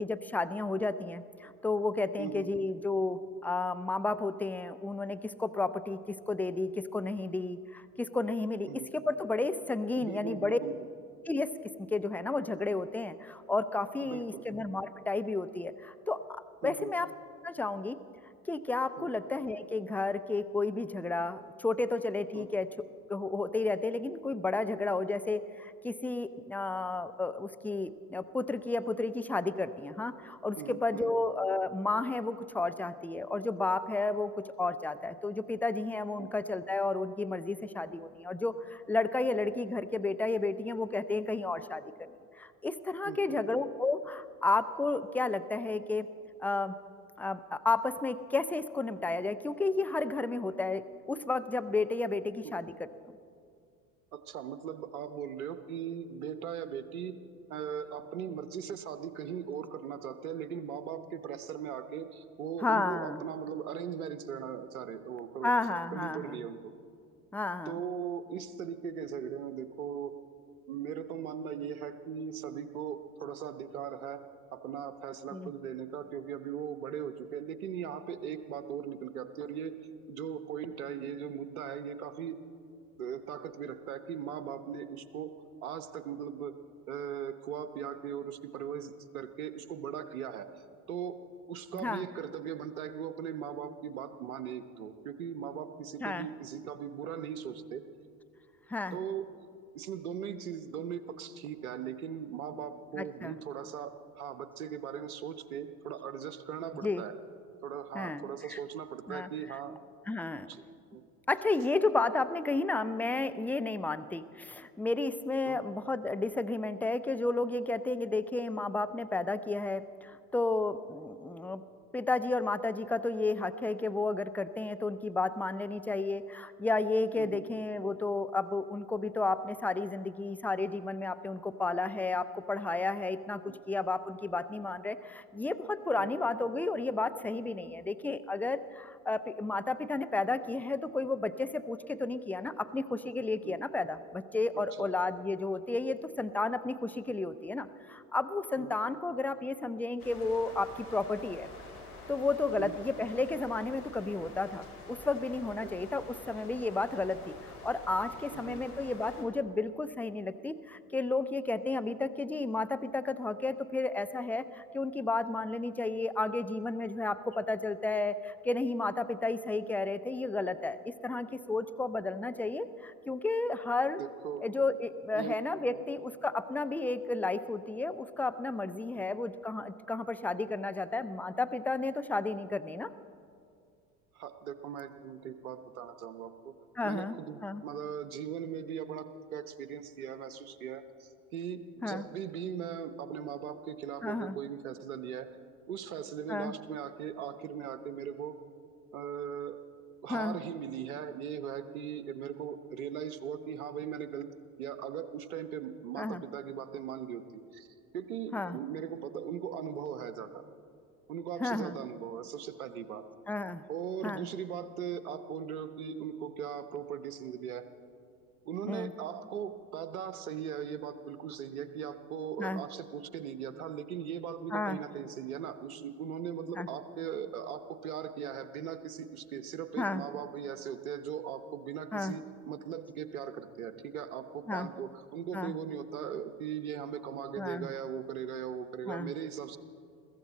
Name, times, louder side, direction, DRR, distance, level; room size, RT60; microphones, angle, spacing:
voice 1, 0.0-10.6 11.3-11.5 11.8-17.1 17.4-18.0 18.5-22.7 23.1-41.8 42.4-46.1 46.4-46.8 47.2-52.7 62.6-63.2 65.4-66.4 67.3-67.8 75.3-75.5 91.7-92.1 96.0-96.3 98.7-99.0 103.0-103.4 106.8-107.0 107.9-108.6 109.1-109.6 110.1-110.5 111.3-121.6 121.9-151.5 152.1-174.0 174.4-182.9 186.8-187.2 187.4-187.6 191.8-192.1 194.0-194.4 196.3-196.5 200.1-200.4 206.0-206.2 208.3-208.6 211.4-211.8 213.3-213.6 214.0-214.3 218.7-218.9 222.4-222.6 224.5-224.8 226.6-226.7 229.8-230.0 231.9-232.1 234.5-234.7 235.3-235.6 237.4-237.7 238.9-239.1, left 3 dB, 5° left, 11 dB, 0.5 m, -32 dB
voice 2, 2.2-2.6 8.7-8.9 10.0-10.8 14.0-14.4 16.6-16.9 19.0-19.1 22.3-22.5 30.6-31.1 36.2-36.3 43.0-43.4 52.4-52.5 54.1-57.1 57.5-65.5 65.9-66.7 67.7-70.1 70.7-74.2 74.5-79.7 80.1-82.4 83.0-85.3 85.6-86.5 86.9-90.5 90.9-91.2 91.5-97.8 98.9-107.1 107.6-109.8 110.5-110.6 110.9-111.0 115.5-115.6 127.2-127.4 133.5-133.6 136.0-136.1 143.4-143.6 144.8-144.9 148.6-148.7 152.6-152.7 155.6-155.7 158.3-158.6 174.0-174.4 175.1-175.4 175.7-175.8 179.0-179.1 184.1-186.5 186.8-189.1 189.3-195.3 195.7-198.4 198.9-199.6 200.0-204.3 204.6-207.7 207.9-210.4 211.1-213.0 213.7-217.6 218.4-239.6, right 8 dB, 75° right, 11 dB, 0.9 m, -39 dB
sound 1, 150.0-159.3, left 3 dB, 80° left, 2.8 m, -48 dB
22.0 x 14.5 x 4.2 m, 2.4 s
figure-of-eight pair, 65°, 43 cm